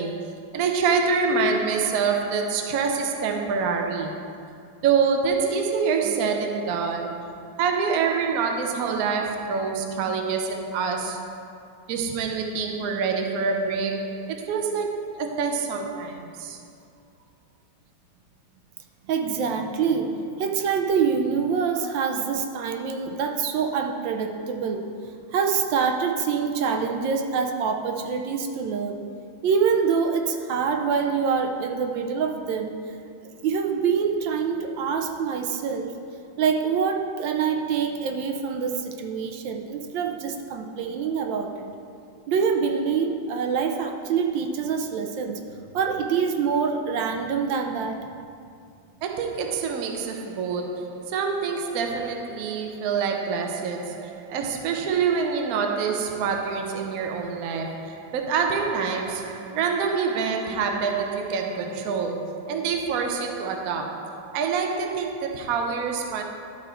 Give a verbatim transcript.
And I try to remind myself that stress is temporary. Though that's easier said than done. Have you ever noticed how life throws challenges at us just when we think we're ready for a break? It feels like a test sometimes. Exactly. It's like the universe has this timing that's so unpredictable. I've started seeing challenges as opportunities to learn. Even though it's hard while you are in the middle of them, you have been trying to ask myself, like, what can I take away from this situation instead of just complaining about it? Do you believe uh, life actually teaches us lessons, or it is more random than that? I think it's a mix of both. Some things definitely feel like lessons, especially when you notice patterns in your own life. But other times, random events happen that you can control, and they force you to adapt. I like to think that how we respond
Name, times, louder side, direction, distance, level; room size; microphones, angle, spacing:
voice 1, 0.0-4.3 4.8-11.5 11.9-16.6 49.0-66.2, right 5 dB, 60° right, 1.0 m, -26 dB
voice 2, 19.1-24.9 25.3-29.0 29.4-32.7 33.2-36.0 36.4-41.7 42.3-45.4 45.7-48.0, right 6 dB, 80° right, 1.3 m, -25 dB
11.5 x 4.4 x 4.3 m
omnidirectional pair, 2.1 m